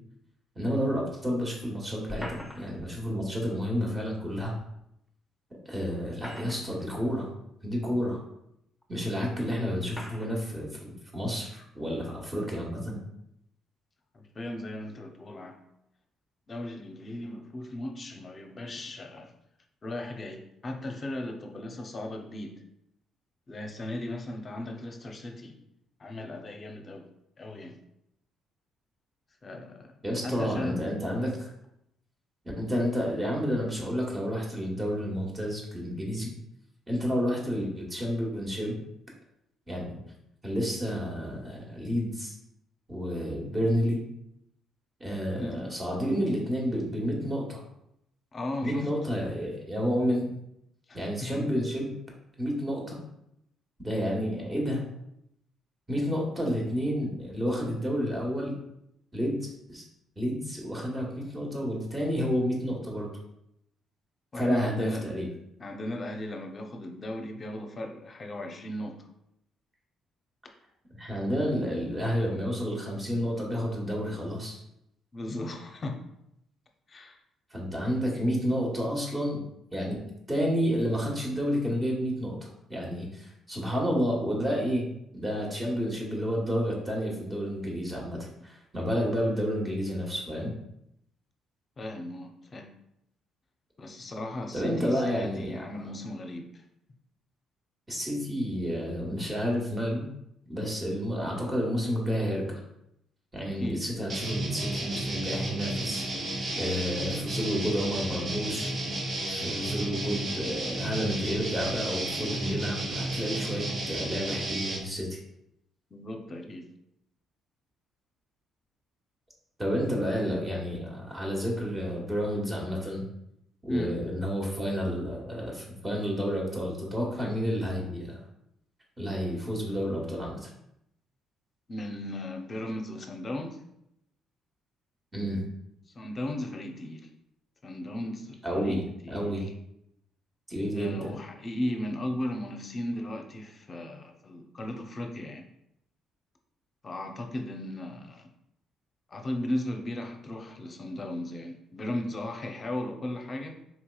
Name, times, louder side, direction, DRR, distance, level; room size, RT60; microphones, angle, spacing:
voice 1, 0.5-4.5 5.6-7.3 7.6-8.2 8.9-13.0 30.0-31.5 32.6-36.3 36.9-38.8 39.7-40.0 40.4-42.4 42.9-44.0 45.0-47.6 48.6-50.3 50.9-51.9 52.4-53.0 53.8-54.8 55.9-58.5 59.1-59.8 60.2-63.1 64.4-65.3 71.0-74.6 77.5-79.4 79.7-80.0 80.3-90.5 94.5-95.9 97.9-100.1 100.5-102.5 103.3-108.7 109.3-115.1 119.6-123.0 123.6-128.2 129.0-130.5 135.1-135.4 138.4-138.8 139.1-139.5 140.5-141.1, equal, 25° right, -1 dB, 1.3 m, -30 dB
sound 1, 2.1-2.9 4.6-4.7 5.9-6.9 7.7-7.8 8.8-8.9 9.9-10.4, left 1 dB, ahead, 0.8 m, -42 dB
voice 2, 14.1-15.6 16.5-19.3 19.8-22.5 23.5-25.6 26.0-27.1 27.4-27.8 29.4-29.9 30.2-30.8 45.3-45.7 48.3-48.9 50.9-51.5 64.3-65.1 65.6-69.1 75.1-76.0 76.9-77.2 91.8-92.7 93.8-96.6 103.6-103.8 115.9-116.6 123.7-123.9 131.7-133.6 135.9-137.1 137.6-139.3 140.7-145.4 146.8-148.3 149.1-153.6, left 1 dB, 40° left, 4 dB, 0.6 m, -36 dB
sound 2, 104.1-114.8, right 1 dB, 55° right, 0.9 m, -32 dB
4.2 x 2.7 x 2.3 m, 0.79 s
supercardioid pair, 60°, 0 cm